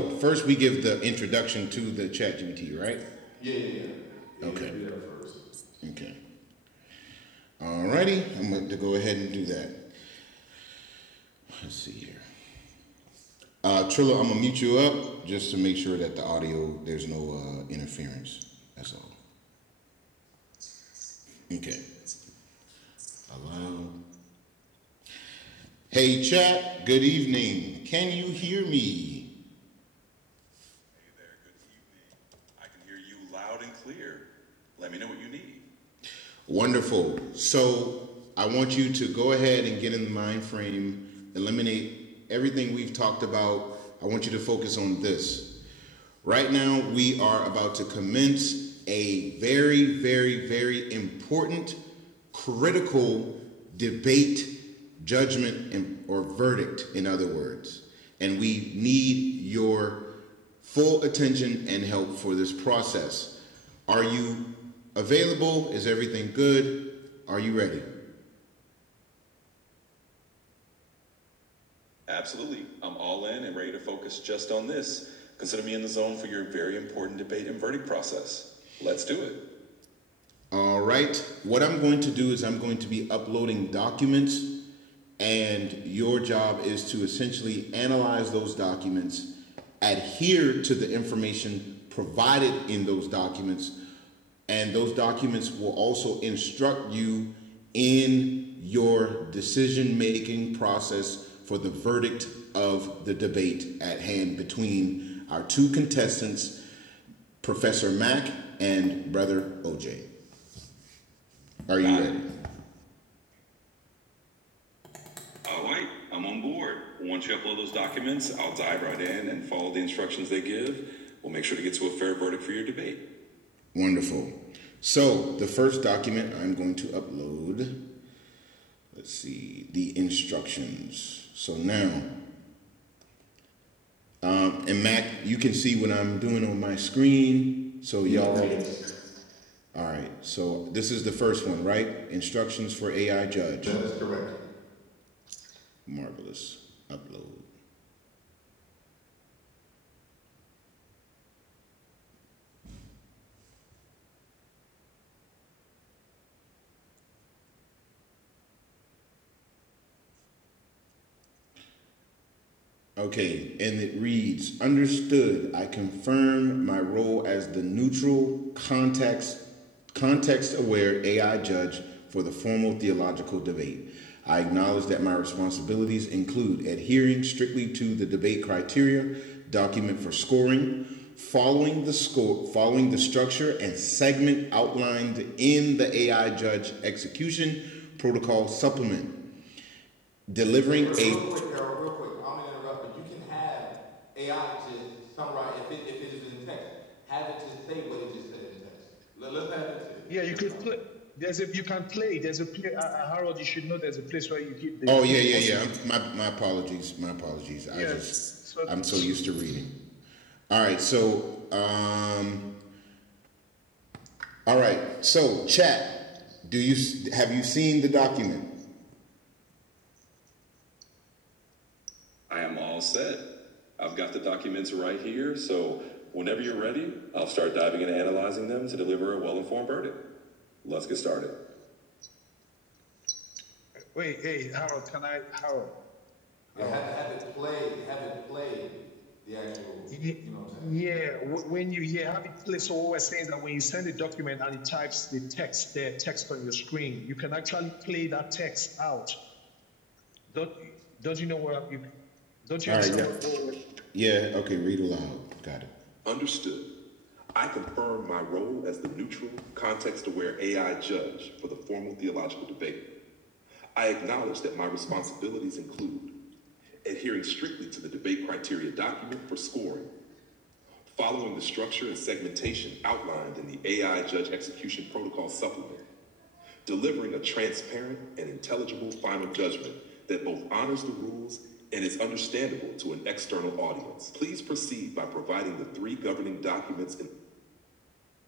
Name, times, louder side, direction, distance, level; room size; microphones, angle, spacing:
voice 1, 0.0-3.4 4.1-4.7 5.8-6.2 6.9-7.3 7.6-11.2 11.5-12.7 13.6-18.4 18.8-19.1 20.6-21.2 21.5-22.2 23.3-23.9 25.1-29.2 31.2-31.4 32.6-34.2 34.8-35.6 36.0-38.1 38.4-42.0 42.3-51.8 52.3-53.4 53.7-54.6 55.0-60.1 60.6-63.5 63.9-64.6 65.0-66.8 67.3-67.9 72.1-79.4 80.5-84.5 85.2-89.3 89.6-94.0 94.5-97.4 97.7-107.2 107.4-110.1 110.5-110.7 111.7-112.5 115.4-123.1 123.7-127.8 128.9-132.1 134.2-137.5 137.8-138.5 139.2-139.3 139.7-143.7 145.4-145.5 145.9-146.6 146.9-147.3 152.6-152.8 161.6-161.7 163.0-169.4 169.9-189.1 189.5-189.8 190.3-191.2 204.9-208.3 208.7-209.7 210.1-212.5 214.2-218.5 222.3-223.3 223.8-230.0 230.6-231.4 233.1-233.2 252.7-253.4 253.9-255.7 256.0-256.7 257.3-262.9 263.5-266.1 266.8-269.9 270.7-275.8 276.4-279.8 280.1-281.4 281.7-287.1, right 3 dB, 45° right, 0.7 m, -28 dB
voice 2, 3.4-3.9 4.4-5.4 23.1-23.2 28.0-28.1 138.1-139.0 143.6-144.2 190.7-193.7 194.2-196.6 197.1-198.7 199.2-200.6 236.6-238.7 239.3-239.9 240.2-240.7, equal, 80° left, 3.5 m, -34 dB
sound 1, 108.7-109.7 111.6-112.0 112.3-112.4 112.7-112.8 114.8-115.6 117.7-119.2, equal, ahead, 1.6 m, -47 dB
voice 3, 200.1-200.8 201.2-205.6 207.7-208.1 208.4-209.3 233.7-235.7 236.6-236.8 239.9-240.2 240.5-249.2 250.3-251.8 252.4-253.6, left 4 dB, 50° left, 0.5 m, -32 dB
13.5 x 9.1 x 5.0 m
head